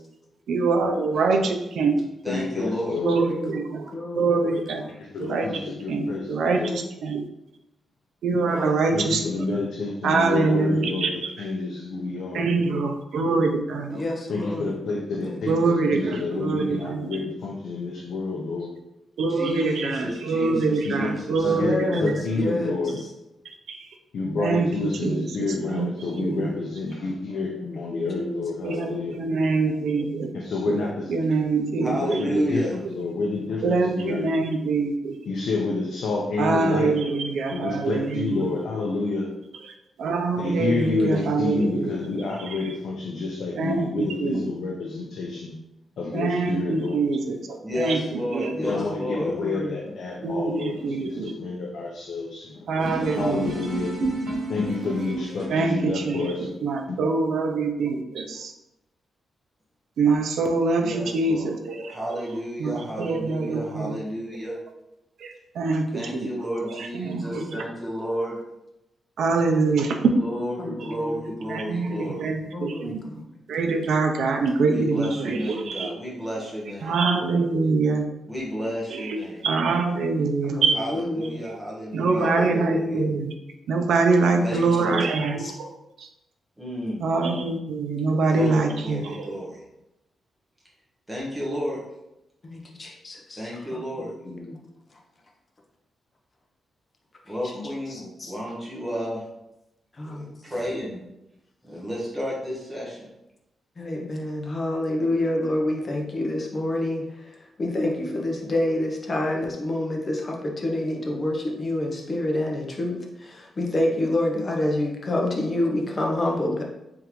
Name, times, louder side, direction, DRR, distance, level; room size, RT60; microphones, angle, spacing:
voice 1, 0.5-2.0 3.0-4.9 5.2-5.5 5.9-7.3 8.2-9.6 10.0-11.3 12.3-14.0 15.5-17.1 19.2-22.1 23.7-23.9 24.4-24.7 25.0-25.9 26.2-26.5 28.6-30.3 30.7-31.9 33.6-35.2 36.4-38.5 40.0-41.9 42.4-42.5 43.6-44.4 46.1-48.0 48.3-48.5 50.2-51.3 52.7-53.5 55.5-58.5 60.0-61.8 62.6-62.7 63.0-63.9 65.2-66.3 67.0-67.6 69.2-70.0 71.5-73.0 73.5-75.9 76.8-78.0 79.1-80.7 81.9-83.3 83.7-85.7 86.0-86.1 87.0-89.3, right 3 dB, 80° right, 5 dB, 0.5 m, -24 dB
voice 2, 1.1-1.5 2.2-3.0 19.3-21.6 31.8-32.7 47.6-49.3 60.8-61.5 61.8-64.6 65.9-68.4 70.1-72.3 74.6-76.9 78.3-79.4 80.7-83.1 84.4-85.2 86.6-87.0 88.3-89.6 91.1-91.8 93.3-94.1 97.2-99.3 100.0-101.0 101.6-103.1, equal, 10° right, -5 dB, 1.3 m, -32 dB
voice 3, 2.3-3.2 5.0-6.8 8.9-12.5 14.3-18.7 20.8-21.1 21.4-21.7 22.0-23.0 24.1-27.5 27.7-29.2 30.3-31.1 32.0-34.3 35.3-36.9 37.5-39.3 40.4-45.5 46.0-46.9 48.6-54.0 54.5-56.5 56.9-57.0, left 3 dB, 70° left, -2 dB, 0.6 m, -29 dB
voice 4, 3.0-3.3 3.9-4.6 5.3-5.8 8.5-9.3 13.9-14.7 15.2-15.9 21.6-22.8 27.6-28.4 41.1-41.2 48.6-49.7 50.2-50.5 69.4-70.0 70.6-71.2 71.9-72.1 72.5-73.2 73.7-73.8 80.4-80.6 80.9-81.4 82.2-83.1 84.3-84.5 92.4-93.4 94.5-94.6 98.2-98.3 100.0-100.3 103.8-107.1 107.6-116.6, left 1 dB, 30° left, 0 dB, 0.7 m, -28 dB
sound 1, 52.8-55.7, right 1 dB, 60° right, 1.1 m, -31 dB
3.7 x 3.5 x 3.0 m, 0.89 s
wide cardioid pair, 130°, 0 cm